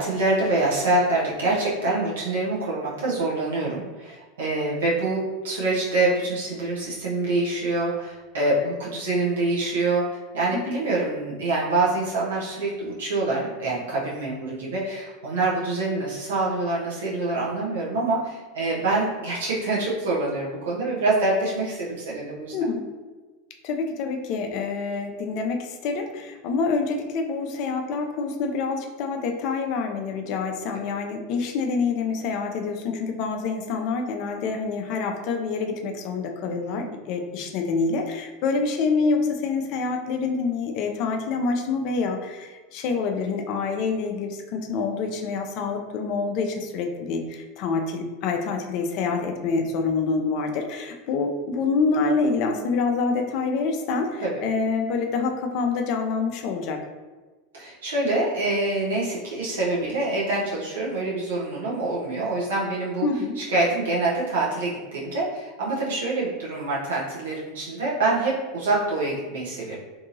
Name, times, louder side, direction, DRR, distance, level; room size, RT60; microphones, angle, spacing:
voice 1, 0.0-22.5 36.5-36.9 54.2-54.4 57.5-63.1 63.4-69.7, right 2 dB, 80° right, -6 dB, 0.7 m, -25 dB
voice 2, 22.5-22.9 23.6-56.8 63.0-63.4, left 4 dB, 55° left, 4 dB, 0.4 m, -26 dB
2.7 x 2.6 x 2.6 m, 1.3 s
hypercardioid pair, 90°, 0 cm